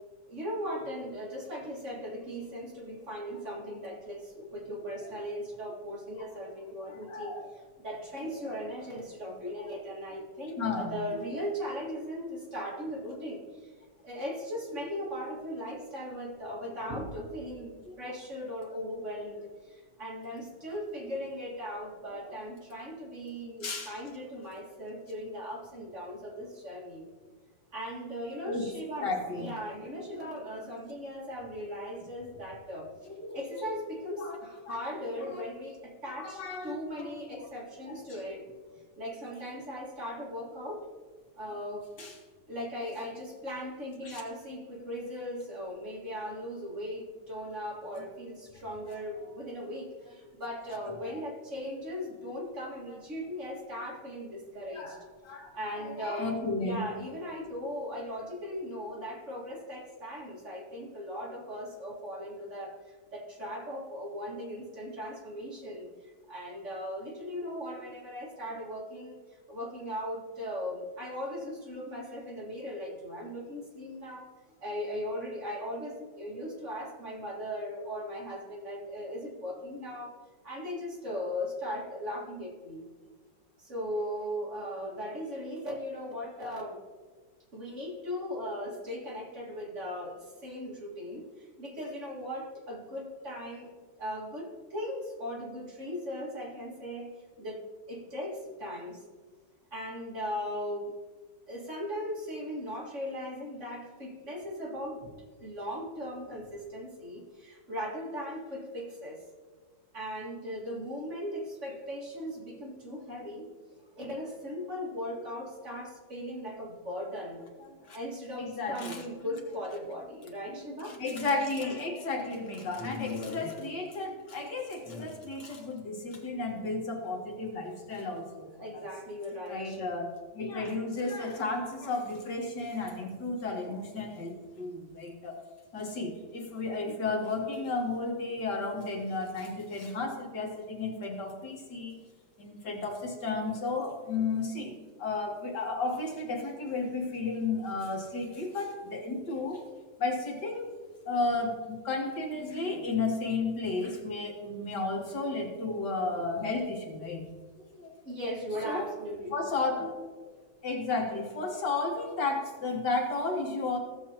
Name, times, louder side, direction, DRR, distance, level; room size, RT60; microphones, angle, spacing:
voice 1, 0.2-13.7 14.0-27.1 27.7-32.9 33.3-38.5 39.0-40.9 41.4-41.8 42.5-55.0 55.5-74.3 74.6-80.1 80.4-82.9 83.6-86.8 87.5-93.7 94.0-99.0 99.7-100.9 101.5-105.1 105.4-109.2 109.9-113.5 113.9-117.4 117.9-121.0 128.6-130.1 158.0-159.4, equal, 40° right, -4 dB, 2.4 m, -38 dB
voice 2, 6.9-7.5 8.4-8.5 9.6-9.7 10.6-11.0 23.6-23.9 28.5-28.7 29.0-29.5 33.2-33.7 34.2-34.4 34.7-35.4 36.2-37.2 37.9-38.0 42.0-42.1 44.1-44.2 54.7-55.5 55.8-56.9 117.9-118.0 118.3-119.0 120.5-128.8 129.5-135.4 135.7-142.0 142.4-144.7 145.0-149.6 150.0-150.7 151.1-157.2 157.6-157.9 158.7-158.9 159.3-160.0 160.6-163.8, left 3 dB, 70° left, 1 dB, 2.1 m, -33 dB
16.0 x 7.1 x 2.9 m, 1.4 s
omnidirectional pair, 1.9 m